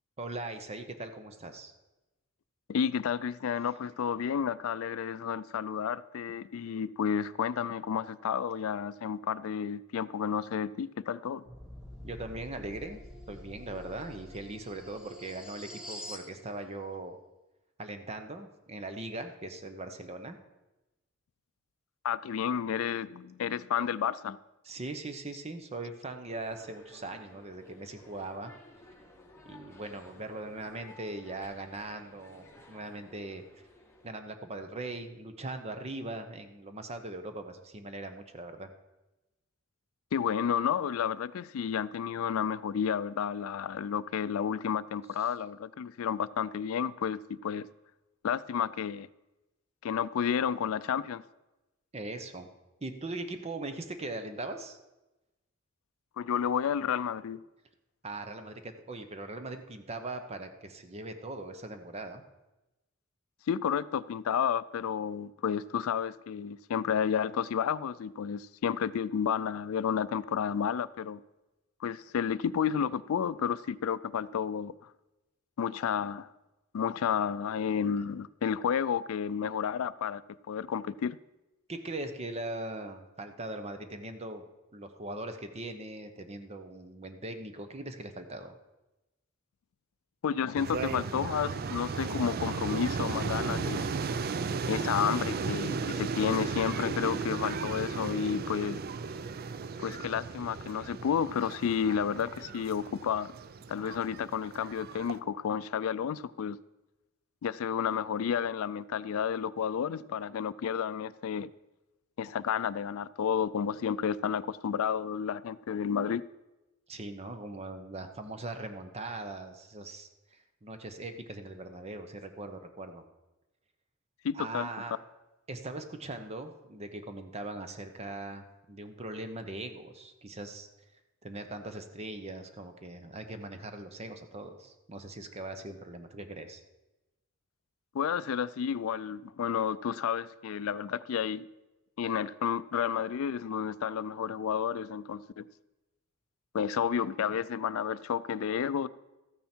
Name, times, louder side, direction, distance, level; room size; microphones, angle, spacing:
voice 1, 0.2-1.7 12.0-13.0 13.3-17.2 17.8-20.4 24.6-28.5 29.4-33.4 34.0-38.7 51.9-52.5 52.8-54.8 58.0-62.2 81.7-84.4 84.7-88.6 116.9-123.0 124.3-125.0 125.5-130.7 131.2-136.6, right 2 dB, 30° right, 0.9 m, -40 dB
voice 2, 2.7-11.4 22.0-24.4 40.1-47.7 48.2-49.1 49.8-51.2 56.2-57.4 63.5-71.2 71.8-74.7 75.6-76.3 76.7-80.2 80.5-81.2 90.2-93.9 94.7-98.8 99.8-103.3 103.7-106.6 107.4-111.5 112.2-116.2 124.2-124.7 137.9-141.4 142.0-145.4 146.5-148.9, left 7 dB, 85° left, 0.4 m, -31 dB
sound 1, 11.5-16.3, left 1 dB, 5° right, 1.1 m, -46 dB
sound 2, 26.2-34.2, left 1 dB, 15° left, 1.3 m, -56 dB
sound 3, 90.6-105.2, right 5 dB, 50° right, 0.4 m, -35 dB
13.5 x 9.2 x 4.4 m
head